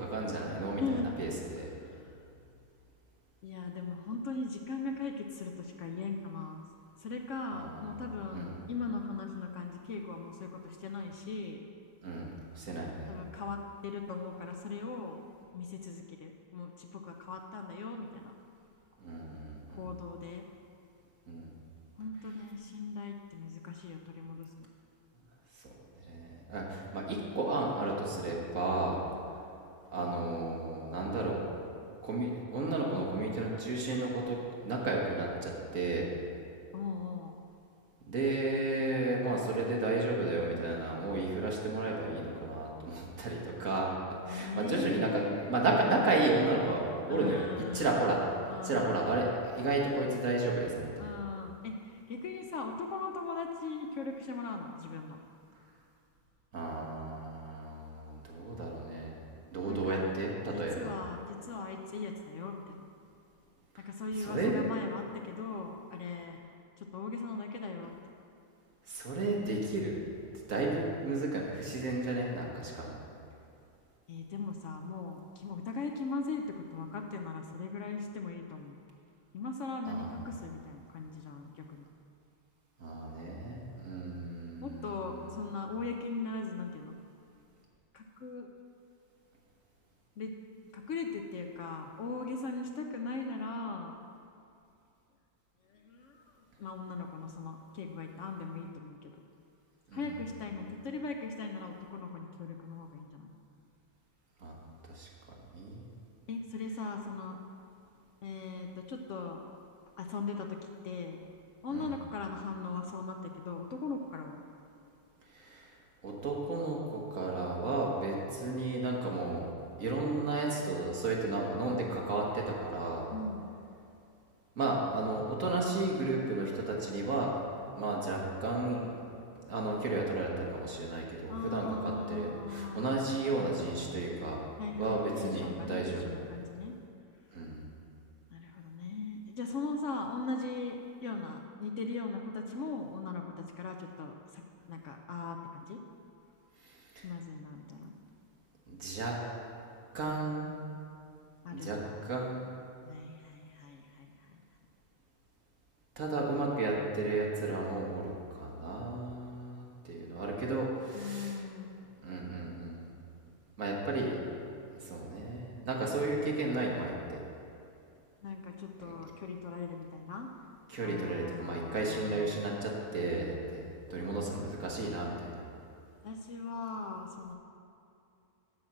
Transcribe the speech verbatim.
かかんじゃないのみたいなペースで、うん、いやでも本当に時間が解決するとしか言えんかな。それかもう多分、うん、今の話の感じ稽古はもうそういうことしてないし、うん、してないね。多分変わってると思うから、それを見せ続ける、もうちっぽくは変わったんだよみたいな行動で、うん、本当ね信頼って難しいよ、取り戻すの。そうね、あ、まあ、いっこ案あるとすれば、あのー、なんだろう、コミ女の子のコミュニティの中心の子と仲良くなっちゃって、で、まあそれで大丈夫だよみたいなのを言いふらしてもらえばいいのかなと思ったりとか、まあ、徐々になんか、まあ、仲, 仲いい女の子がおるのよ、ちらほらちらほら、あれ意外とこいつ大丈夫ですみたいな。え、逆にさ、男の友達に協力してもらうの、自分の。あー、どうだろうね。どうどうやって例えば実は実はあいついいやつだよみたいな、なんかそういう噂が前はあったけど、あれちょっと大げさなだけだよって。それできるってだいぶ難しい、不自然じゃね、なんかしかも。えー、でもさ、もうお互い気まずいってこと分かってるならそれぐらいしてもいいと思う。今更何隠すみたいな感じじゃん、逆に。ああね、うん。もっとそんな公にならず、なんていうの、隠れ隠れてっていうか大げさにしたくないなら、まあ女の子のその稽古が言った案でもいいと思うけど、早くしたいの、手っ取り早くしたいなら男の子に協力の方がいいんじゃない？あ、確かに。え、それさ、そのえーとちょっと遊んでた時って女の子からの反応はそうなったけど、男の子からは？男の子からは別になんかもういろんなやつとそうやってなんか飲んで関わってたから、うん、まああのおとなしいグループの人たちにはまあ若干あの距離は取られてるかもしれないけど、普段かかってる同じような人種というかは別に大丈夫。うん。なるほどね。じゃあそのさ、同じような似てるような子たちも女の子たちからちょっとさ、なんかあーって感じ？気まずいなみたいな。若干若干。ただうまくやってるやつらもおるかなっていうのはあるけど、うんうんうん、まあやっぱりそうね、なんかそういう経験ない前ってなんかちょっと距離取られるみたいな、距離取られるというか、まあ一回信頼失っちゃって取り戻すの難しいなみたいな。私はその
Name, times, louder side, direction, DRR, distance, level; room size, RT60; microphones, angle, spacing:
voice 1, 0.0-1.7 7.5-8.1 8.3-8.5 12.0-12.3 12.5-13.1 19.0-19.8 21.3-21.5 25.6-25.7 26.1-29.0 29.9-31.4 32.0-36.0 38.1-48.2 48.6-51.1 56.5-59.2 59.5-60.9 64.2-64.6 68.9-70.0 70.5-72.9 79.9-80.1 82.8-85.0 99.9-100.2 104.4-105.1 105.5-105.9 111.7-111.9 115.3-115.7 116.0-119.5 119.8-123.0 124.6-127.3 127.7-128.9 129.5-131.7 132.1-134.4 134.8-136.2 137.3-137.6 146.7-147.1 148.7-149.1 149.9-150.5 151.5-151.8 152.0-152.5 156.0-161.4 162.0-162.9 163.6-164.2 164.8-167.2 168.8-168.9 170.7-173.6 173.9-175.4, right 2 dB, 60° right, -2 dB, 1.7 m, -33 dB
voice 2, 0.8-1.1 1.7-2.1 3.4-6.6 7.0-11.6 13.1-15.2 15.5-18.3 19.7-20.5 22.0-24.7 29.1-29.5 36.7-37.4 44.2-45.6 47.1-48.1 48.5-49.1 51.0-55.2 59.7-60.2 60.5-62.8 63.8-66.4 66.8-67.9 74.1-78.8 79.3-81.9 84.6-87.0 87.9-88.5 90.2-90.3 90.7-93.9 95.7-99.1 99.9-103.3 106.3-107.4 108.2-109.4 110.0-110.6 110.8-111.2 111.6-114.4 123.1-123.5 131.3-132.9 134.6-136.7 138.3-144.4 144.7-145.8 147.0-147.9 151.4-152.1 152.9-154.4 160.9-161.8 168.2-170.3 170.8-172.6 176.0-177.3, left 4 dB, 65° left, 4 dB, 0.9 m, -39 dB
7.8 x 5.8 x 7.4 m, 2.6 s
omnidirectional pair, 1.6 m